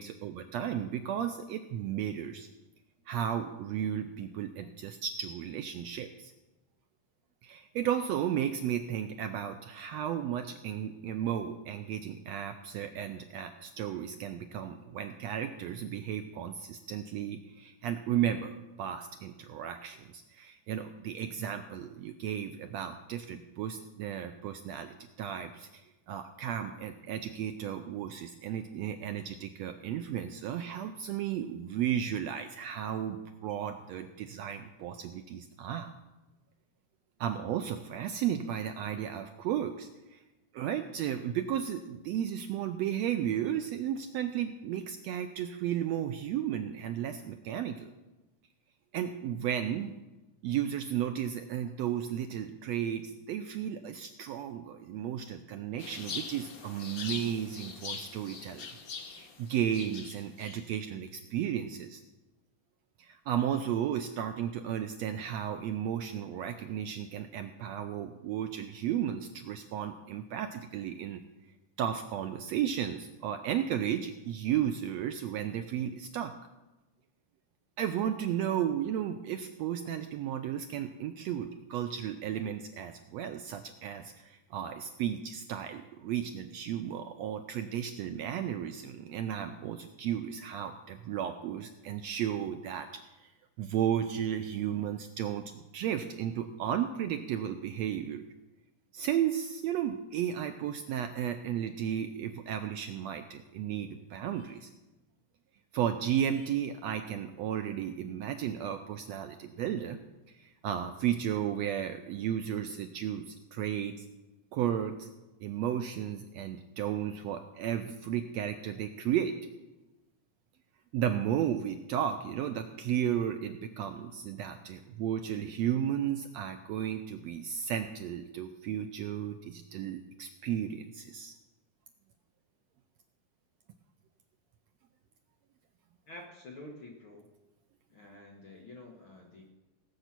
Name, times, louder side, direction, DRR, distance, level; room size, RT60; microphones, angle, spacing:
voice 1, 0.0-2.5 3.1-6.3 7.4-35.9 37.2-40.2 40.5-47.9 48.9-49.9 50.4-58.7 59.1-62.0 63.0-71.2 71.8-76.3 77.8-92.9 93.2-93.3 93.6-98.3 98.9-104.7 105.7-110.0 110.3-114.1 114.5-115.1 115.4-119.3 120.9-131.3, right 10 dB, 80° right, 8 dB, 1.6 m, -34 dB
sound 1, 55.8-60.6, left 5 dB, 85° left, 0.7 m, -42 dB
voice 2, 136.1-137.3 137.9-139.5, left 2 dB, 50° left, 1 dB, 1.8 m, -49 dB
17.5 x 8.0 x 6.0 m, 1.1 s
omnidirectional pair, 3.6 m